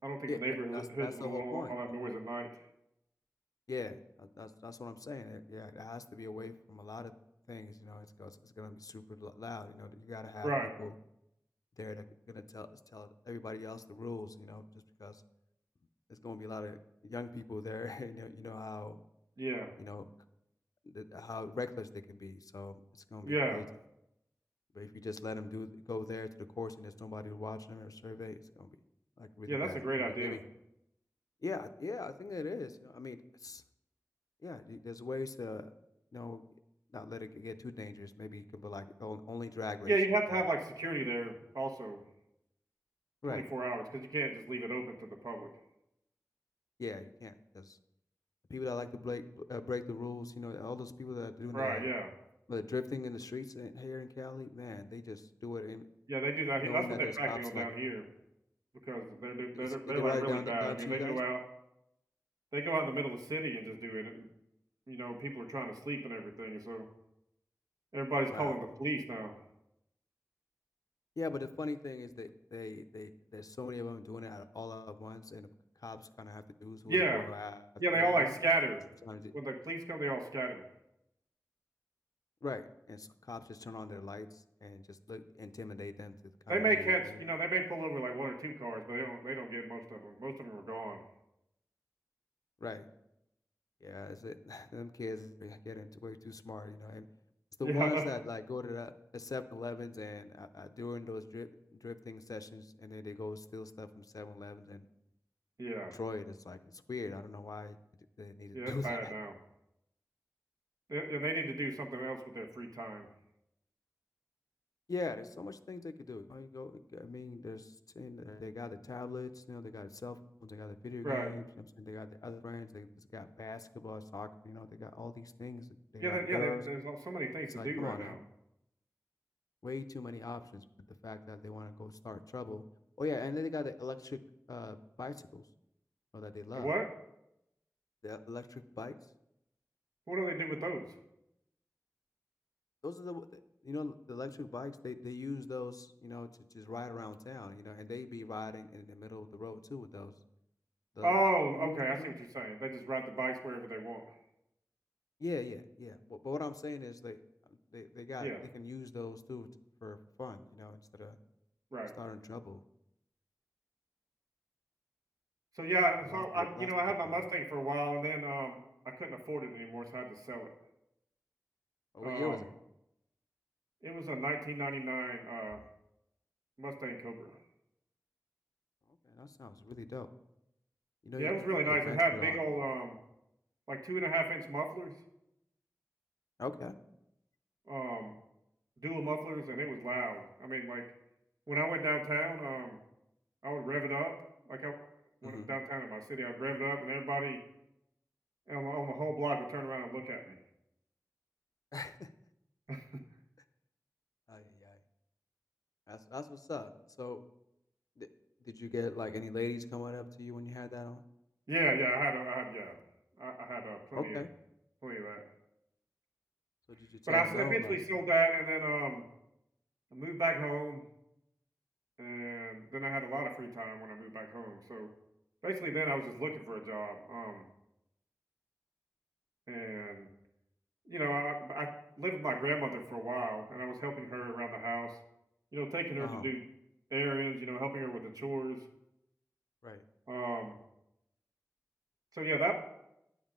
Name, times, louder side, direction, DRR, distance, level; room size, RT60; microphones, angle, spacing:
voice 1, 0.0-2.5 10.4-10.7 19.4-19.7 23.2-23.6 29.5-30.3 39.9-42.0 43.3-45.5 51.5-52.1 56.1-58.0 58.9-61.4 62.5-64.3 64.9-66.8 67.9-69.3 76.9-77.3 77.8-78.8 79.3-80.6 86.5-91.0 97.6-98.0 105.6-106.0 108.5-109.3 110.9-113.1 121.0-121.3 126.0-128.2 136.5-136.9 140.1-140.9 151.0-154.0 158.2-158.4 161.7-161.9 165.6-168.6 169.0-170.5 172.0-172.4 173.8-175.6 176.6-177.3 181.2-182.9 183.7-184.9 187.7-188.1 188.8-190.8 191.5-192.8 193.4-194.1 194.5-194.7 195.2-197.4 198.5-200.3 202.7-202.8 211.5-212.8 213.2-214.2 214.8-215.2 217.1-219.0 219.9-220.8 222.0-224.9 225.4-227.4 229.5-230.1 230.9-231.7 232.0-235.0 235.5-236.4 236.9-238.6 240.1-240.5 242.1-242.5, right 2 dB, 80° right, 1 dB, 1.1 m, -35 dB
voice 2, 0.7-1.7 3.7-7.1 7.5-10.5 10.8-11.0 11.8-14.7 15.0-15.2 16.1-19.0 19.8-20.0 20.8-23.6 24.7-26.3 26.6-28.7 29.2-30.4 31.4-33.6 34.4-35.7 36.1-36.4 36.9-40.0 40.3-40.4 43.2-43.4 46.8-47.8 48.5-51.9 52.5-55.8 56.6-57.7 59.5-61.2 68.3-68.6 71.2-75.5 75.8-78.4 79.0-79.3 82.4-86.1 86.5-87.2 92.6-92.9 93.8-97.1 97.6-104.9 105.9-107.8 108.2-109.1 114.9-125.7 125.9-126.6 127.5-128.2 129.6-130.7 131.0-132.6 133.0-134.2 134.5-135.5 136.1-136.7 138.0-138.9 142.8-146.3 146.5-150.1 151.0-151.1 151.6-152.1 155.2-157.2 157.7-159.5 159.8-161.2 162.0-162.6 166.1-166.7 167.0-167.3 171.9-172.5 179.0-180.1 181.0-181.6 181.8-182.4 186.4-186.7 195.2-195.5 201.7-202.1 204.3-204.8 205.9-207.2 208.0-208.1 208.4-211.0 213.9-214.3 216.7-218.1 236.0-236.3 239.6-239.8, left 3 dB, 75° left, 10 dB, 0.5 m, -42 dB
9.5 x 7.2 x 3.8 m, 0.84 s
wide cardioid pair, 45°, 6 cm